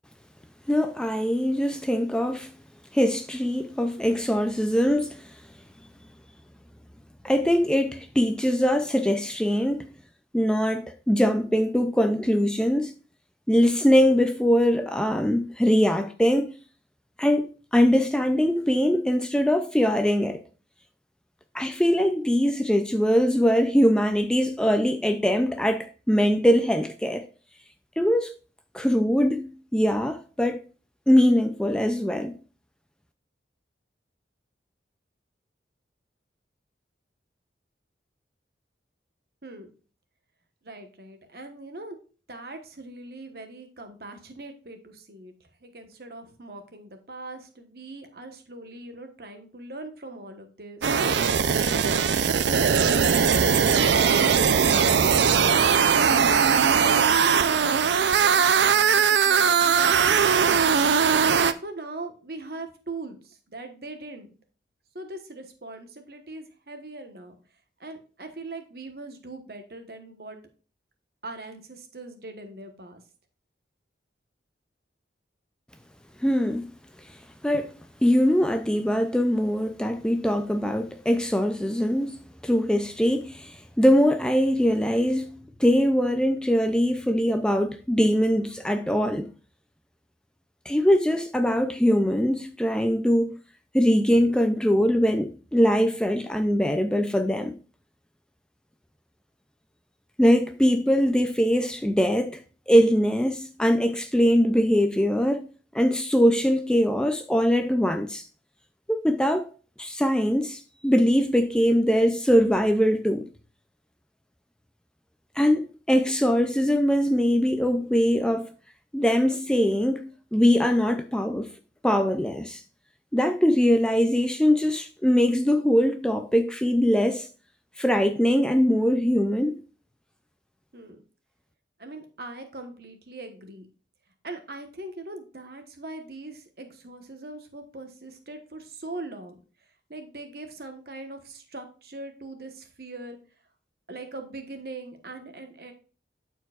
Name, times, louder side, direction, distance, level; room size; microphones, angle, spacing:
voice 1, 0.7-2.5 2.9-5.4 7.2-9.9 10.3-12.9 13.5-16.5 17.2-20.4 21.5-27.3 28.0-28.3 28.7-30.6 31.1-32.4 76.2-76.7 77.0-77.1 77.4-77.7 78.0-82.2 82.4-89.3 90.7-93.4 93.7-97.5 100.2-105.5 105.7-108.3 108.9-109.4 109.8-113.3 115.4-118.5 118.9-121.5 121.8-122.6 123.1-127.3 127.8-129.6, equal, 5° left, 0.4 m, -22 dB
voice 2, 40.6-42.0 42.3-45.3 45.6-50.8 51.6-51.7 52.3-57.7 58.2-61.0 61.6-64.3 64.9-67.4 67.8-70.4 71.2-73.0 130.7-131.0 131.8-133.7 134.2-139.4 139.9-143.2 143.9-145.7, right 2 dB, 55° right, 1.2 m, -41 dB
sound 1, 50.8-61.5, right 6 dB, 75° right, 0.5 m, -20 dB
12.5 x 4.6 x 2.4 m
head